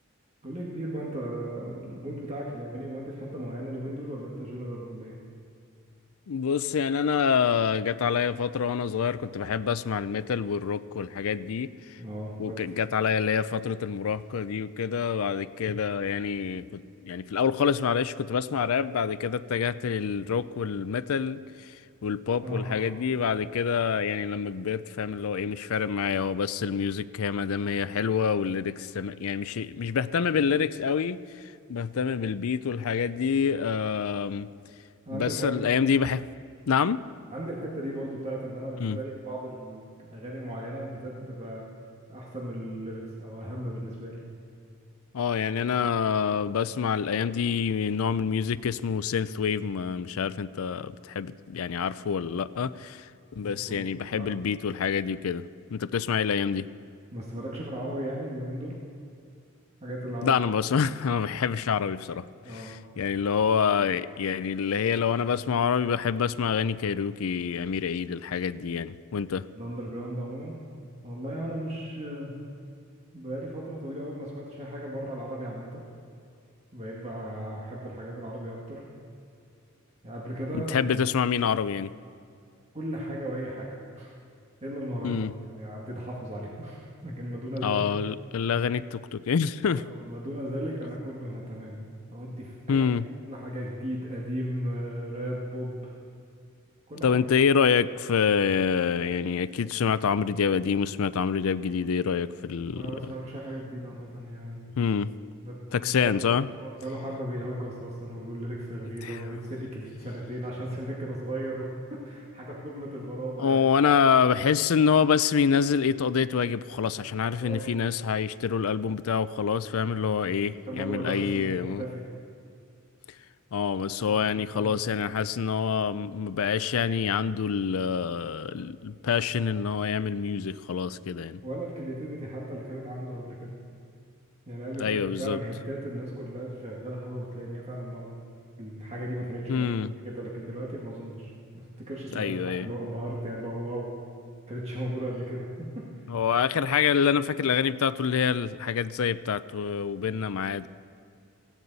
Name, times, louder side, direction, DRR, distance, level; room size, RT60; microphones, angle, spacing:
voice 1, 0.4-5.2 12.0-12.7 22.4-22.8 35.1-35.7 37.3-39.8 40.1-41.7 42.1-44.2 53.4-54.3 57.1-58.8 59.8-60.4 62.4-62.7 69.5-70.6 71.0-72.3 73.1-75.9 76.7-78.9 80.0-80.9 82.7-83.7 84.0-84.2 84.6-87.8 89.7-92.9 93.3-95.9 96.9-97.2 102.7-104.7 105.4-111.7 112.0-113.7 117.4-117.6 120.7-122.0 124.1-124.8 131.4-133.5 134.5-138.2 138.6-139.7 140.0-143.9 144.5-146.0, right 1 dB, 30° right, -4 dB, 1.8 m, -36 dB
voice 2, 6.3-12.0 12.4-21.8 22.0-31.2 31.7-34.5 35.1-36.3 36.7-37.0 38.8-39.0 45.1-53.1 53.4-56.7 60.2-69.5 80.7-81.9 85.0-85.3 87.6-89.8 92.7-93.1 97.0-102.9 104.8-105.1 105.7-106.5 109.0-109.2 113.4-121.8 123.5-131.4 134.8-135.4 139.5-139.9 142.1-142.7 146.1-150.7, left 6 dB, 70° left, 15 dB, 0.4 m, -26 dB
17.0 x 16.0 x 4.1 m, 2.4 s
head